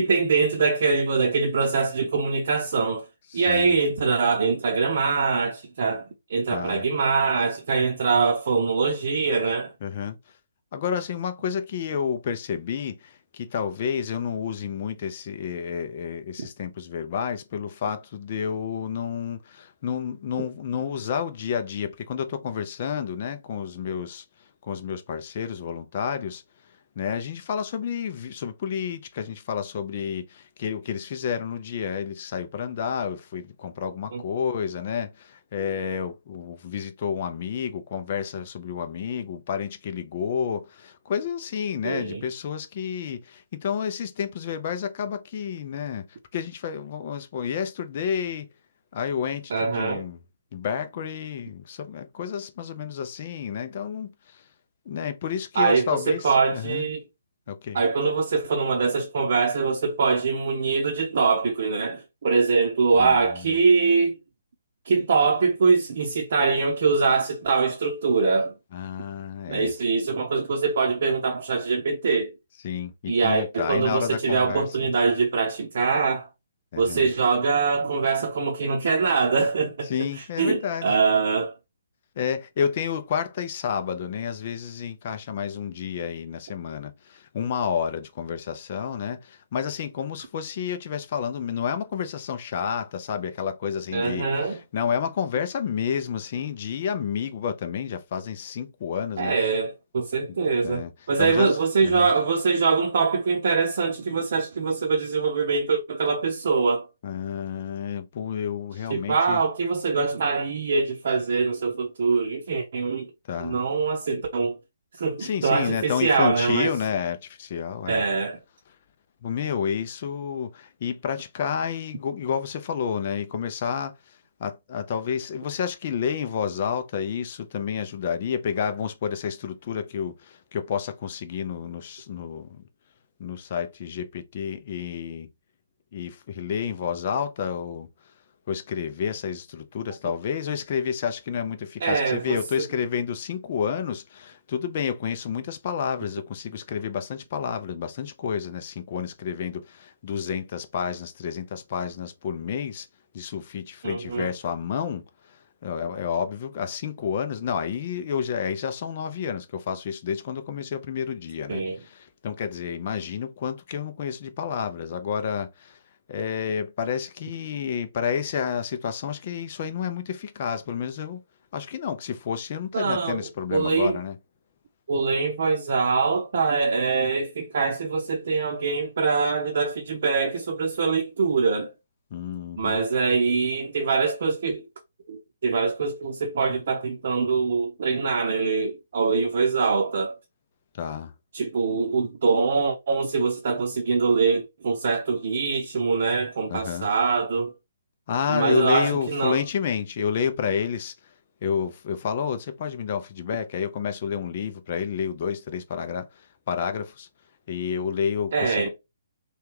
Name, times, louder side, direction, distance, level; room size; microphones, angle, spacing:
voice 1, 0.0-3.0 3.3-6.0 6.3-9.7 34.1-34.2 41.8-42.2 49.5-50.0 55.6-57.0 57.7-64.2 64.9-68.5 69.5-72.3 73.1-76.3 76.8-79.9 80.4-81.5 93.9-94.6 99.2-106.9 108.9-113.1 113.4-114.6 115.0-116.7 117.9-118.4 141.8-142.4 153.8-154.3 161.5-161.8 172.7-173.2 173.5-174.0 174.9-181.7 182.6-184.6 185.1-190.1 191.3-197.5 198.3-199.4 208.3-208.7, right 4 dB, 55° right, 0.7 m, -23 dB
voice 2, 3.3-3.7 6.5-6.8 9.8-10.2 10.7-24.2 24.6-26.4 27.0-46.0 46.3-48.5 48.9-50.2 50.5-54.4 54.9-56.9 57.5-57.8 63.0-63.5 68.7-69.7 72.6-74.9 76.7-77.1 79.8-81.0 82.2-99.4 100.3-100.4 100.6-100.9 101.2-102.1 107.0-109.4 113.3-113.6 115.2-118.0 119.2-132.6 133.2-135.3 135.9-138.1 138.5-152.9 153.1-165.8 166.1-171.2 171.5-174.2 182.1-182.8 190.7-191.1 196.5-196.9 198.1-201.1 201.4-207.1 207.5-208.7, left 7 dB, 40° left, 0.5 m, -30 dB
3.3 x 2.3 x 3.2 m
figure-of-eight pair, 135°, 0 cm